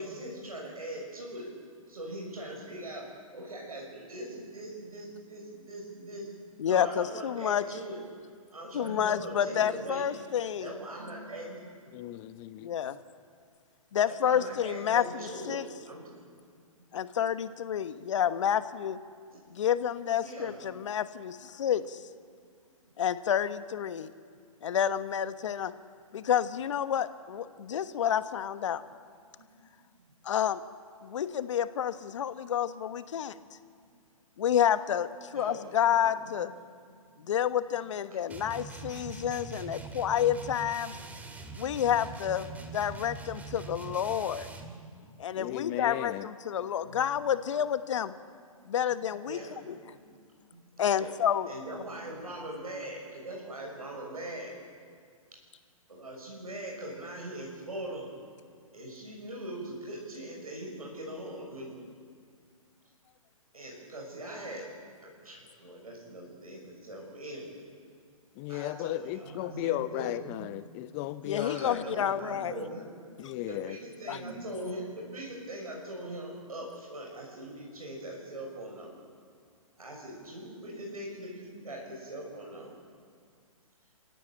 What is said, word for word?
sense trying to add to it. So he was trying to figure out, okay, I got to do this, this, this, this, this, this. Yeah, because so too much, too much. But that first thing, yeah, that first thing, Matthew six and thirty-three. Yeah, Matthew, give him that scripture, Matthew six and thirty-three, and let him meditate on. Because you know what? This is what I found out. Um, we can be a person's Holy Ghost, but we can't. We have to trust God to deal with them in their nice seasons and their quiet times. We have to direct them to the Lord. And if Amen. we direct them to the Lord, God will deal with them better than we can. And so... And that's why his mama mad. And that's why his mama mad. Because she mad because now he in Florida. And she knew it was a good chance that he's going to get on with me. And because see, I had... Well, that's another thing to tell me. Yeah, but it's going to be all right, honey. It's going to be yeah, all right. Yeah, he's going to be all right. Yeah. The biggest thing I told him, the biggest thing I told him up front, I said, you need to change that cell phone number. I said, you really think that you got this cell phone number?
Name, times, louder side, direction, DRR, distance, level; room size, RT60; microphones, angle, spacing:
voice 1, 0.0-1.5 1.9-3.0 3.3-6.3 6.6-8.0 8.5-10.0 10.5-11.6 14.0-16.2 19.3-19.4 20.2-20.6 27.5-27.9 30.0-30.1 33.4-33.5 33.8-33.9 35.3-36.4 37.0-37.3 38.1-38.2 44.6-45.1 46.4-46.5 46.8-47.1 48.1-48.2 48.6-48.7 49.2-50.1 50.5-50.6 50.9-51.1 51.5-54.5 55.3-55.4 55.9-58.1 58.7-61.7 63.5-64.7 65.0-67.7 68.5-70.9 71.3-72.9 73.3-78.9 79.8-82.8, right 1 dB, 80° right, -1 dB, 6.3 m, -41 dB
voice 2, 6.6-7.6 8.7-10.8 12.6-13.0 13.9-15.0 15.5-15.6 16.9-19.0 19.5-22.0 23.0-24.1 24.6-25.7 26.1-28.8 30.2-30.6 31.0-33.3 34.4-36.5 37.2-40.9 41.5-44.5 45.2-48.1 48.7-49.4 49.7-50.0 50.8-51.5 71.2-72.5 74.1-74.2, left 9 dB, 55° left, 12 dB, 1.2 m, -29 dB
voice 3, 11.9-12.7 45.4-46.3 68.4-71.8 73.2-73.8, left 15 dB, 25° left, 15 dB, 0.5 m, -35 dB
sound 1, 38.3-44.8, right 4 dB, 10° right, 2.1 m, -43 dB
29.5 x 16.0 x 8.8 m, 2.1 s
figure-of-eight pair, 130°, 18 cm